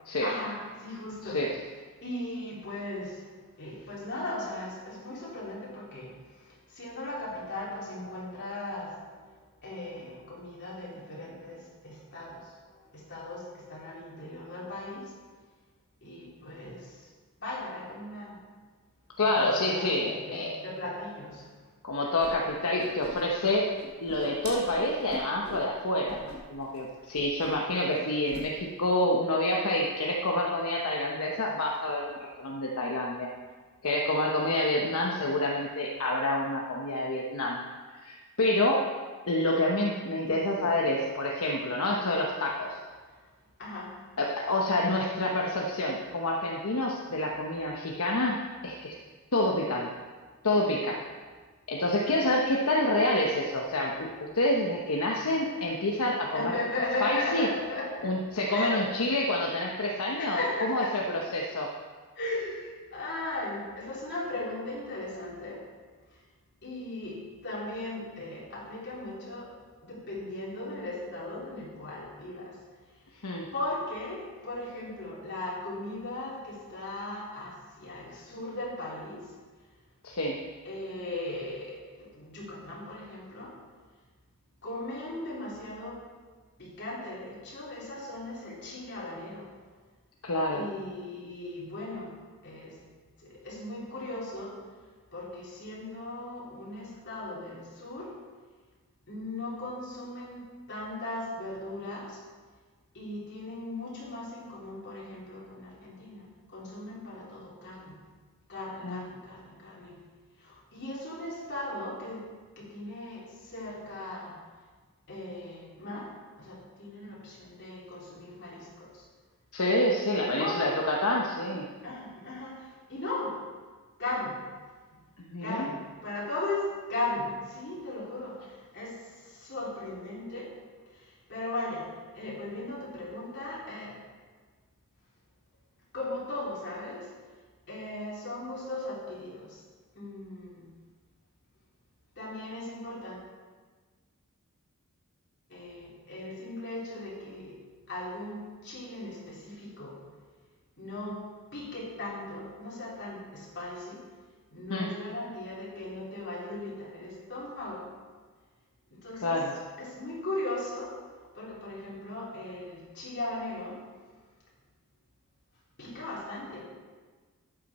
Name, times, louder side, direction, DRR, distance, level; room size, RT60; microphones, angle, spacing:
voice 1, 0.2-1.4 2.0-3.3 3.6-9.4 9.6-15.1 16.0-17.1 17.4-18.4 19.2-21.5 40.2-40.4 43.0-43.2 43.6-44.0 56.3-58.1 58.5-58.8 59.7-59.8 60.1-61.2 62.1-65.6 66.1-66.2 66.6-69.5 69.8-72.6 73.1-73.2 73.5-79.2 80.6-83.6 84.6-86.0 86.6-89.5 90.5-92.1 92.4-92.8 93.2-94.6 95.1-98.1 99.1-102.2 102.9-108.0 108.5-110.0 110.4-112.3 112.5-114.3 115.1-119.0 120.2-120.6 121.8-123.4 124.0-124.4 125.4-130.5 130.9-131.9 132.1-134.0 135.9-137.1 137.7-139.6 139.9-140.7 142.1-143.2 145.5-147.6 147.9-150.0 150.8-151.2 151.5-154.0 154.5-157.9 158.9-159.4 159.8-160.9 161.3-163.8 165.8-166.6, left 2 dB, 50° left, -5 dB, 3.5 m, -37 dB
voice 2, 19.2-20.5 21.8-23.7 24.0-33.3 33.8-37.6 38.0-38.9 39.3-42.8 44.2-48.9 49.3-49.9 50.4-51.0 51.7-56.6 57.0-57.5 58.0-61.0 61.3-61.7 73.2-73.5 80.0-80.4 90.2-90.6 108.8-109.0 119.5-121.7 125.2-125.7 154.7-154.9 159.2-159.5, left 1 dB, 75° left, -1 dB, 1.0 m, -28 dB
Whoosh swoosh swish, 22.2-22.3 22.6-23.5 23.8-25.6 26.0-26.4 26.6-26.8 27.1-27.6 27.9-28.4, left 1 dB, 70° right, 2.5 m, -41 dB
12.0 x 9.1 x 4.3 m, 1.4 s
head